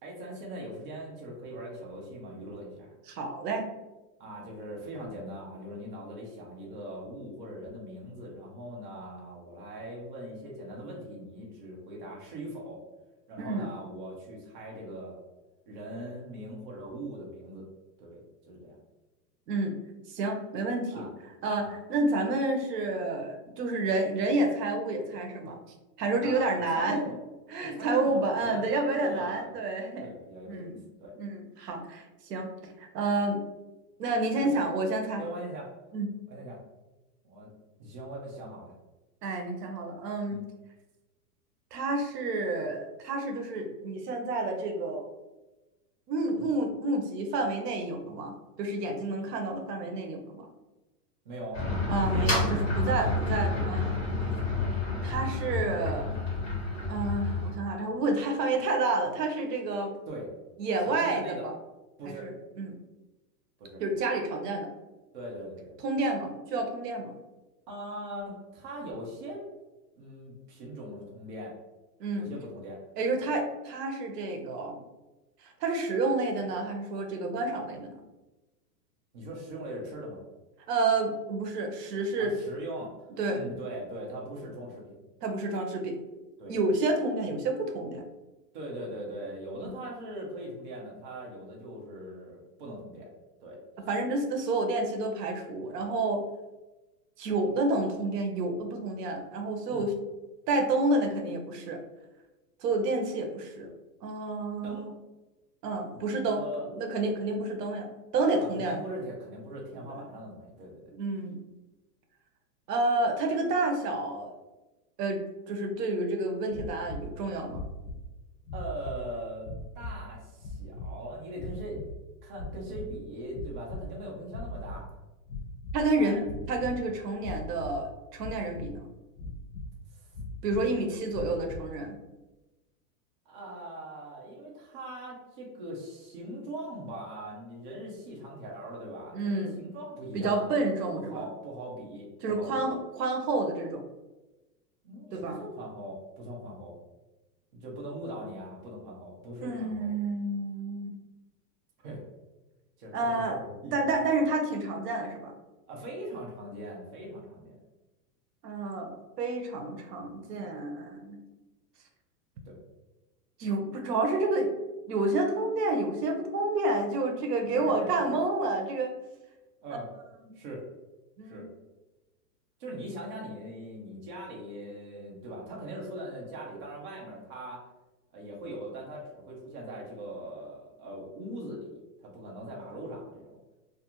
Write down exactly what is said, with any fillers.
哎，咱现在有时间，就是可以玩个小游戏嘛，娱乐一下好嘞，啊，就是非常简单啊，就是你脑子里想一个物或者人的名字，然后呢，我来问一些简单的问题，你只回答是与否，然后嗯，呢，我去猜这个人名或者物的名字，对，就是这样嗯，行，没问题。啊。呃，那咱们是就是人人也猜，物也猜是吗？还说这有点儿啊，猜难，物，就猜物吧？猜物，嗯，对，要不有点难。对，对，对，比较有点意思，嗯对，嗯，好，行。呃，那您先想，我先行，猜。我先想，嗯，我先想，我行，我想好了，哎，您想好了。嗯，嗯，它是它是就是你现在的这个目目目及范围内有的吗？就是眼睛能看到的范围内有的吗？没有，啊，没有，就是不在不在，嗯，它是，嗯，我想想，这个问太范围太大了，它是这个对，野首先那个外的吗？还不是，是嗯，不是，就是家里常见的，对对对对。通电吗？需要通电吗？啊，它有些嗯品种是通电，有嗯，些不通电。也就是它它是这个，它是食用类的呢，还是说这个观赏类的呢？你说食用类是吃的吗？呃，不是，食啊，是，食用，嗯，对，对对，它不是装饰品。它不是装饰品，对有些通电，有些不通电。对对对对，有的它是可以通电的，它有的就是不能通电。对反正这所有电器都排除，然后有的能通电，有的不通电，然后所有嗯，带灯的那肯定也不是，所有电器也不是，嗯灯，嗯，不是灯，呃那肯定肯定不是灯呀，灯得啊，通电，肯定不是天，肯定不是天花板对，上的东西。对对对，嗯，呃，它这个大小，呃，就是对于这个问题答案有重要吗？呃，大小你得跟谁看跟谁比，对吧？它肯定没有冰箱那么大。它跟它人，它跟这个成年的成年人比呢？比如说一米七左右的成人，啊，因为它这个形状吧，你人是细长条儿的，对吧？它这个嗯，形状不一比较样，笨重是吧？不好不好比，就是不好比。宽宽厚的这种，嗯，对吧？不算宽厚，不算宽厚，这不能误导你啊，不能宽厚，不是宽厚。嗯，嘿，其实太呃，容易但但但是它挺常见的是吧？啊，非常常见，非常常见。呃，非常常见，对，有不主要是这个有些通电，有些不通电，就这个给我干懵了。这个，嗯，是是。嗯就是你想想你你家里对吧？它肯定是出现在家里，当然外面它呃也会有，但它只会出现在这个呃屋子里，它不可能在马路上这种。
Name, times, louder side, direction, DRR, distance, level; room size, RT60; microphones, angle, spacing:
voice 1, 0.0-2.9 4.2-12.8 13.3-15.2 15.7-17.7 18.0-18.8 20.9-21.1 21.6-21.7 26.2-27.2 27.6-29.5 30.0-30.7 31.0-31.1 34.3-34.5 35.2-35.7 36.3-36.6 37.2-37.5 37.8-38.7 40.3-40.4 46.4-46.5 51.2-51.6 54.5-54.7 60.1-60.3 60.8-61.5 62.0-62.3 63.6-63.8 65.1-65.9 67.7-69.5 70.0-71.5 72.1-72.8 73.2-73.4 79.1-80.2 82.2-82.9 83.3-85.0 86.4-86.6 88.5-93.1 93.4-93.6 99.7-99.9 104.6-104.9 106.2-106.7 108.4-110.9 118.5-119.5 119.7-121.8 122.2-125.0 126.0-126.2 129.9-130.1 133.3-140.6 140.9-142.8 144.8-146.7 147.5-149.9 151.8-152.0 152.8-153.9 155.7-157.6 162.4-162.6 169.6-169.9 170.3-170.6 171.2-171.5 172.6-177.6 178.1-181.7 182.0-183.3, right 1 dB, 30° right, -3 dB, 0.5 m, -41 dB
voice 2, 3.1-3.7 13.4-13.7 19.5-19.7 20.1-21.1 21.4-25.6 26.0-27.0 27.5-30.1 30.5-30.8 31.2-33.4 34.0-35.2 35.9-36.1 39.2-40.4 41.7-45.1 46.1-48.3 48.6-50.5 51.9-54.0 55.0-56.1 56.9-59.9 60.6-61.5 62.1-62.7 63.8-64.7 65.8-67.1 72.0-72.3 73.0-74.8 75.4-78.0 80.7-82.3 83.2-83.4 85.2-86.0 86.5-88.0 89.6-89.7 93.9-96.2 97.2-99.9 100.5-101.8 102.6-103.7 104.0-104.9 105.6-106.4 106.7-108.8 110.9-111.4 112.7-114.3 115.0-117.6 125.7-128.9 130.4-132.0 139.1-139.6 140.1-141.2 142.2-143.8 145.1-145.4 149.4-151.0 152.9-153.4 153.7-155.3 158.4-161.2 163.4-164.5 164.9-168.9 171.2-171.4, right 2 dB, 80° right, 4 dB, 0.7 m, -29 dB
sound 1, 51.5-57.5, left 2 dB, 30° left, 1.3 m, -29 dB
sound 2, 116.5-117.1 117.5-118.1 118.4-119.1 119.4-120.0 120.4-120.9 121.4-122.0 122.3-123.0 123.3-123.9 124.3-124.8 125.2-125.9 126.2-126.8 127.2-127.8 128.2-128.8 129.1-129.7 130.1-130.7 131.1-131.7, left 2 dB, 85° left, 0.6 m, -39 dB
2.4 x 2.3 x 2.9 m, 1.1 s
supercardioid pair, 160°, 48 cm